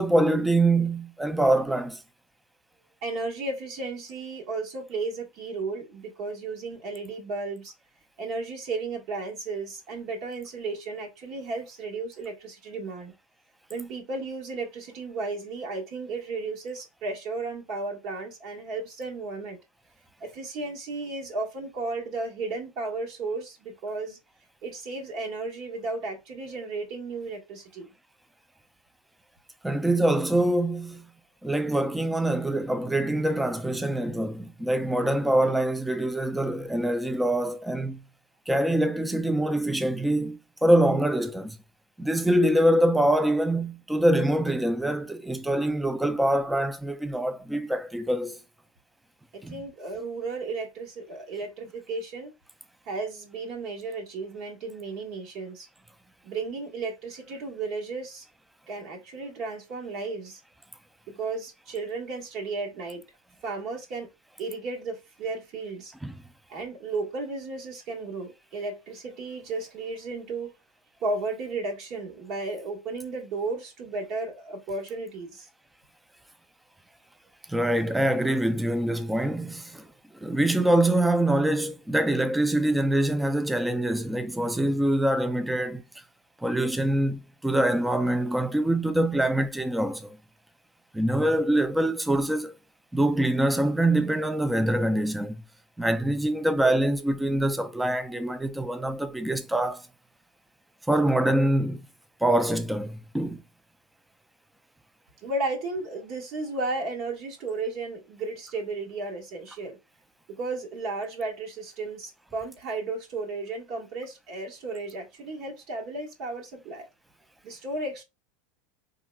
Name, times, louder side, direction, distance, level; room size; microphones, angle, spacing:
voice 1, 0.0-2.0 29.6-31.1 31.4-38.0 38.5-41.6 42.0-48.4 49.4-49.6 66.0-66.1 77.5-79.9 80.1-85.8 86.4-90.2 90.9-92.5 92.9-95.4 95.8-99.8 100.9-101.8 102.2-103.4, right 1 dB, 5° right, 0.4 m, -24 dB
voice 2, 3.0-7.7 8.2-13.1 13.7-19.6 20.2-24.2 24.6-27.9 49.3-52.3 52.9-55.7 56.2-58.2 58.7-60.4 61.1-63.0 63.4-64.1 64.4-65.9 66.5-70.5 71.0-75.5 105.2-109.8 110.3-116.9 117.4-118.0, right 3 dB, 55° right, 1.3 m, -34 dB
3.7 x 2.9 x 2.2 m
hypercardioid pair, 105°, 0 cm